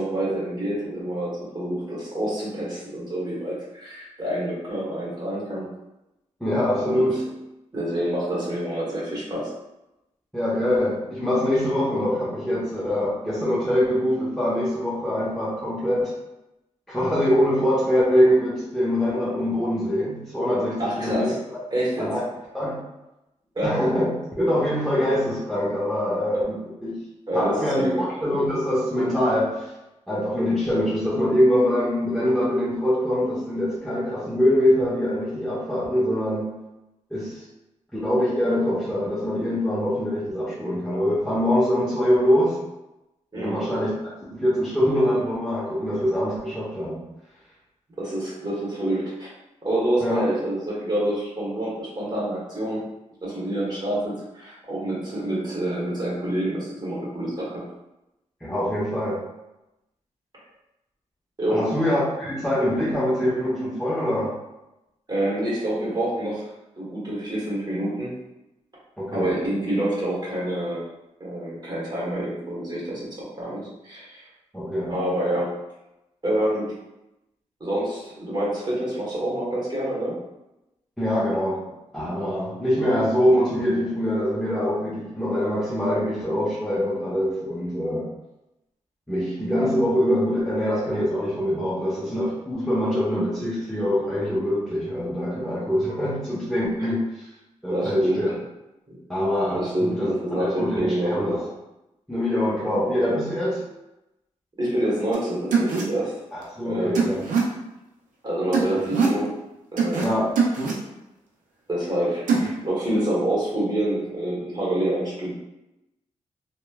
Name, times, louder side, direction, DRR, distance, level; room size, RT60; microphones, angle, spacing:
voice 1, 0.0-5.7 6.8-7.1 7.7-9.5 20.8-21.4 21.7-22.1 23.5-23.8 27.3-28.1 43.3-43.6 48.0-49.3 49.6-52.9 53.2-57.6 61.4-61.7 65.1-66.5 66.8-68.2 69.1-70.9 71.2-74.3 74.9-75.6 76.2-76.7 77.6-80.2 96.8-96.9 97.7-98.2 98.9-99.0 99.5-101.4 104.6-106.1 106.6-107.1 108.2-109.4 109.7-110.2 111.7-115.3, right 1 dB, 30° right, -7 dB, 1.3 m, -27 dB
voice 2, 6.4-7.2 10.3-16.1 16.9-21.3 22.0-22.2 22.5-22.8 23.6-24.1 24.4-27.1 27.3-29.7 30.1-36.5 37.1-37.5 37.9-42.6 43.3-47.0 50.0-50.2 58.4-59.2 61.5-64.4 69.0-69.3 74.5-75.0 81.0-81.6 81.9-88.1 89.1-97.3 97.6-98.3 99.1-100.1 100.4-101.4 102.1-103.6 106.3-107.2 110.0-110.3, equal, 5° left, -9 dB, 0.8 m, -24 dB
sound 1, 105.1-105.2 105.5-105.8 106.9-107.4 108.5-109.2 109.8-110.1 110.3-110.7 112.3-112.5, right 5 dB, 85° right, 0.5 m, -22 dB
3.0 x 2.2 x 2.3 m, 0.94 s
cardioid pair, 55°, 13 cm